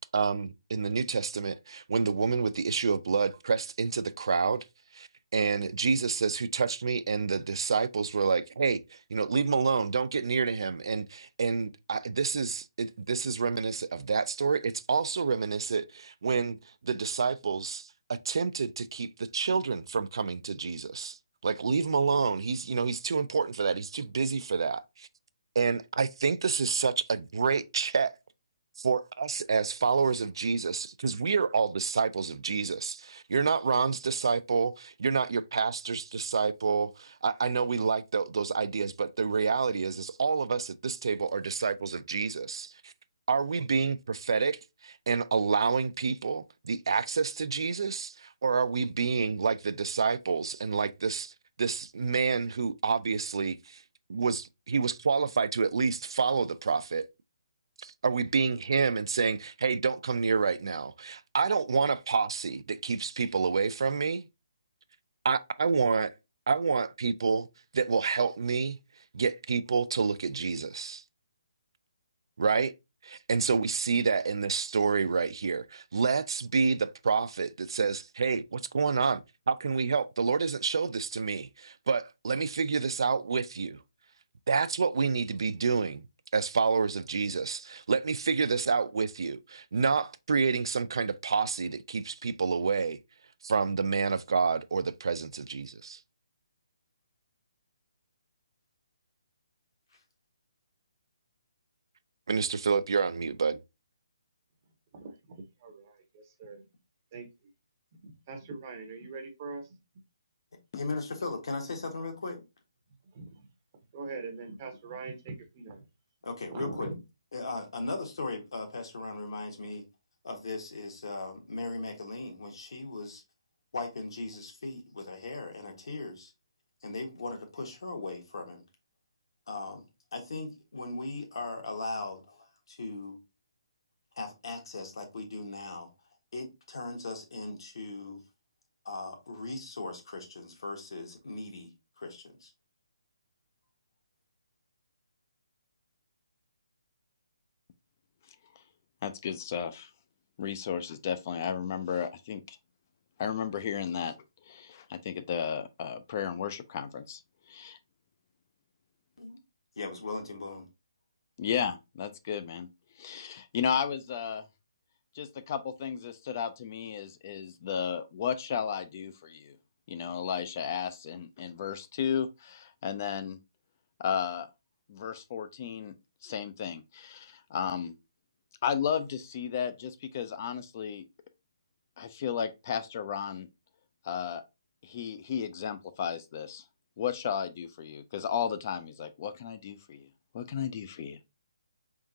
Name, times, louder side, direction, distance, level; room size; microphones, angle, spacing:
voice 1, 0.1-4.6 4.9-16.6 16.8-21.2 21.4-25.1 25.6-28.2 28.8-42.9 43.3-51.3 51.6-53.8 54.1-57.1 57.8-64.2 65.2-66.1 66.5-67.5 67.7-68.8 69.1-71.0 72.4-72.7 73.0-83.8 84.5-86.1 86.3-93.0 93.4-96.0 102.3-103.6, right 5 dB, 70° right, 0.3 m, -28 dB
voice 2, 104.9-106.6 107.1-107.3 108.0-109.7 113.1-113.4 113.9-115.8 116.5-116.9, right 3 dB, 30° right, 0.7 m, -42 dB
voice 3, 110.7-112.4 116.2-117.0 117.3-119.8 120.2-123.2 123.7-126.3 126.8-128.6 129.5-129.9 130.1-133.2 134.2-135.9 136.3-138.2 138.8-141.7 142.0-142.5 159.2-159.4 159.8-160.7, left 3 dB, 70° left, 1.3 m, -38 dB
voice 4, 149.0-149.9 150.4-152.6 153.2-154.1 154.5-157.2 157.5-157.8 161.4-162.7 163.0-164.4 165.1-169.6 169.9-173.4 174.0-174.5 174.9-175.9 176.2-177.9 178.6-181.0 182.0-183.5 184.0-184.4 184.8-186.6 187.0-190.1 190.3-191.2, left 7 dB, 35° left, 0.3 m, -33 dB
3.6 x 3.5 x 2.6 m
hypercardioid pair, 165°, 3 cm